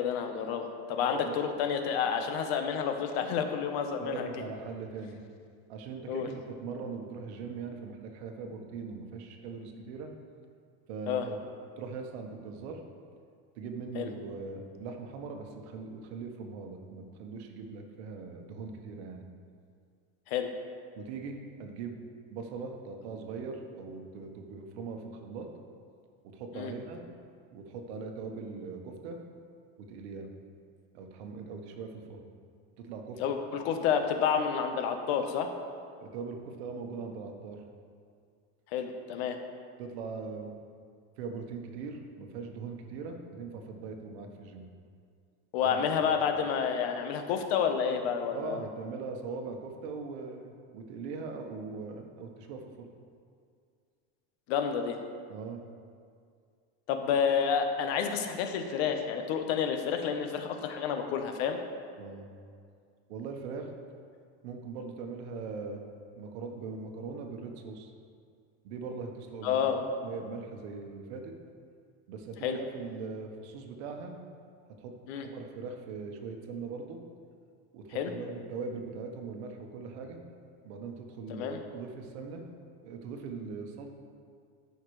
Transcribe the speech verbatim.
انا هجربها. طب عندك طرق تانية ت- عشان هزهق منها لو فضلت اعملها كل يوم هزهق منها لا اكيد. انا في حل تاني. عشان انت كده قول. كده بتتمرن وبتروح الجيم يعني، فمحتاج حاجه فيها بروتين وما فيهاش كالوريز كتيره. اه فتروح يا اسطى عند الجزار، تجيب حلو. منه آه، لحمه حمرا، بس تخليه تخليه يفرمها لك، ما تخلوش يجيب لك فيها دهون كتيره يعني. حلو. وتيجي هتجيب بصله تقطعها صغير او ت- تفرمها في الخلاط، وتحط امم عليها، وتحط عليها توابل كفته، وتقليها او تحمر او تشويها في الفرن، تطلع كفته. او الكفته بتتباع من عند العطار صح؟ توابل الكفته اه موجوده عند العطار. حلو تمام. تطلع فيها بروتين كتير، ما فيهاش دهون كتيره، تنفع في الدايت ومعاك في الجيم. واعملها بقى بعد ما يعني اعملها كفته ولا ايه بقى اه ولا؟ تعملها صوابع كفته و... وتقليها او او تشويها في الفرن. جامده دي. اه طب آه، انا عايز بس حاجات للفراخ، يعني طرق تانية للفراخ، لان الفراخ اكتر حاجه انا باكلها فاهم. اه والله الفراخ ممكن برضو تعملها مكرونه بمكرونه بالريد صوص. دي برضه هتسلق المكرونه اه ميه بملح زي اللي فاتت، بس هتيجي حلو. بقى في ال- في الصوص بتاعها، هتحط تحمر امم الفراخ في شويه سمنه برضو، وتحط حلو. عليهم التوابل بتاعتهم والملح وكل حاجه. وبعدين تدخل تمام. تضيف السمنه، تضيف الصلصه،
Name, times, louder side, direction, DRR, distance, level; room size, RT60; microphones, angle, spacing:
voice 1, 0.0-4.3 6.1-6.3 11.1-11.2 13.9-14.1 20.3-20.5 26.5-26.7 33.2-35.5 38.7-39.4 45.5-48.6 54.5-55.0 56.9-61.6 69.4-69.7 72.4-72.6 75.1-75.3 77.9-78.1 81.3-81.6, left 7 dB, 70° left, 6 dB, 1.0 m, -29 dB
voice 2, 4.0-5.2 5.7-10.1 10.9-11.4 11.8-12.8 13.6-19.2 20.9-22.0 22.3-25.5 26.3-27.0 27.5-29.2 29.8-30.3 30.9-32.2 32.8-33.2 36.0-37.6 39.8-40.5 41.2-44.6 45.6-45.8 46.1-46.2 48.3-52.9 55.3-55.6 62.0-62.3 63.1-63.7 64.4-65.8 66.1-67.9 68.6-71.3 72.1-74.1 74.8-77.0 77.7-80.2 80.6-82.4 82.8-83.9, right 4 dB, 75° right, 4 dB, 1.1 m, -40 dB
13.0 x 5.7 x 3.2 m, 2.2 s
supercardioid pair, 150°, 32 cm